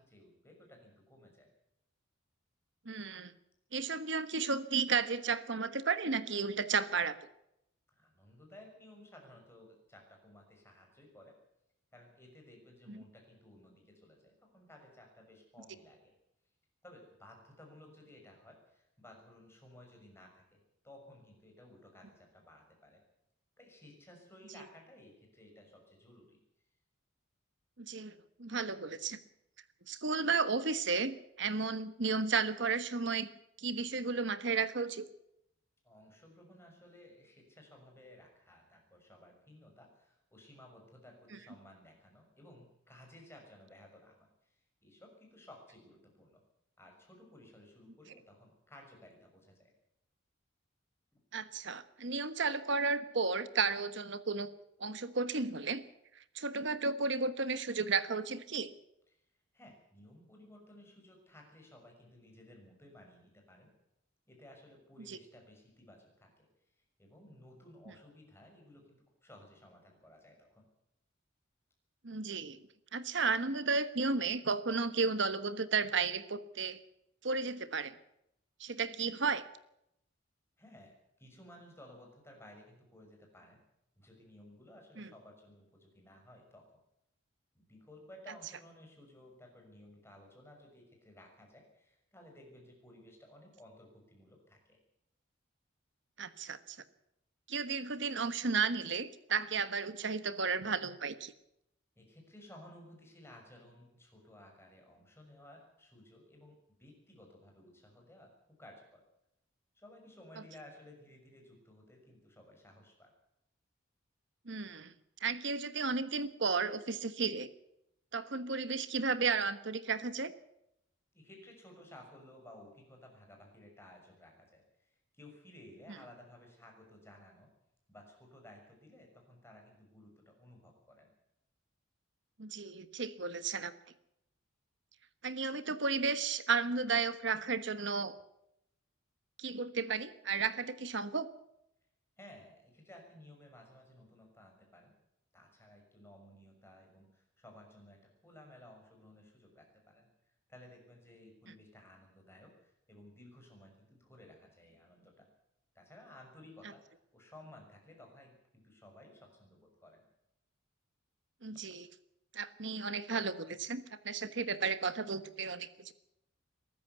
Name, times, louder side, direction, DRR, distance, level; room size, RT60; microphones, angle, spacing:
voice 1, 0.0-1.5 8.0-11.3 11.9-16.1 16.8-23.0 23.6-26.4 35.8-46.4 46.8-49.7 59.5-63.7 64.3-66.5 66.8-70.7 80.6-83.6 84.0-86.8 87.5-94.8 102.0-108.3 108.6-109.0 109.7-113.1 121.1-127.5 127.9-131.1 142.2-144.9 145.3-150.1 150.5-155.3 155.7-160.1, left 1 dB, 15° left, 1 dB, 6.2 m, -57 dB
voice 2, 2.8-3.3 3.7-7.2 12.9-13.0 27.8-29.2 29.9-33.3 33.6-35.1 51.3-54.5 54.8-55.8 56.3-58.7 65.1-65.2 72.0-72.6 72.9-76.8 77.2-77.9 78.6-79.4 85.0-85.1 96.2-96.8 97.5-101.3 114.5-114.9 115.2-117.5 118.1-120.3 132.4-133.7 135.2-138.1 139.4-141.3 161.4-161.9 162.3-165.9, right 4 dB, 65° right, 13 dB, 1.3 m, -33 dB
23.0 x 14.0 x 8.2 m, 0.81 s
head